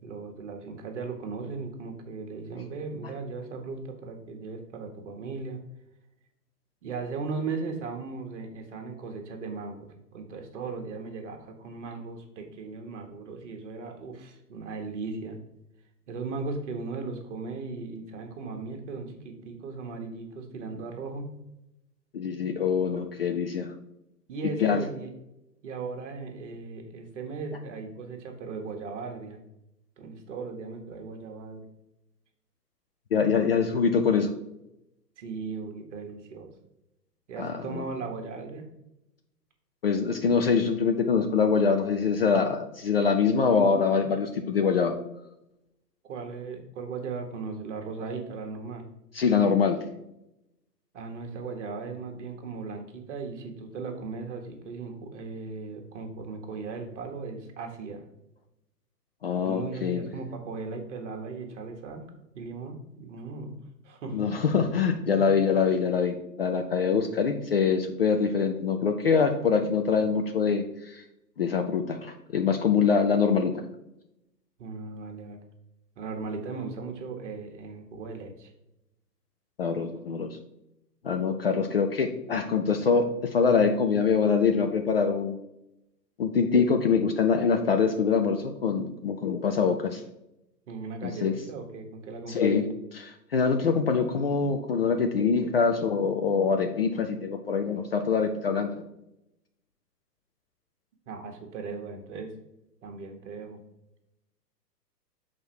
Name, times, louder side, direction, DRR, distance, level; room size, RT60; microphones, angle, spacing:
voice 1, 0.0-5.6 6.8-15.4 16.1-21.3 24.3-25.1 25.6-29.4 30.0-31.7 35.2-36.5 37.3-38.6 46.0-48.8 50.9-58.0 59.4-62.0 62.3-63.6 63.8-64.3 65.2-65.3 74.6-75.4 76.0-78.5 90.7-92.6 101.1-102.3 102.8-103.6, right 4 dB, 45° right, 4 dB, 1.4 m, -37 dB
voice 2, 22.1-23.7 24.6-24.8 33.1-34.3 37.4-37.9 39.8-44.9 49.1-49.8 59.2-60.1 64.1-71.0 71.4-73.6 79.6-80.4 81.0-85.4 86.2-90.0 91.0-91.4 92.3-92.6 92.9-98.8, left 5 dB, 40° left, 5 dB, 0.5 m, -24 dB
6.2 x 4.3 x 4.6 m, 0.88 s
figure-of-eight pair, 120°, 50 cm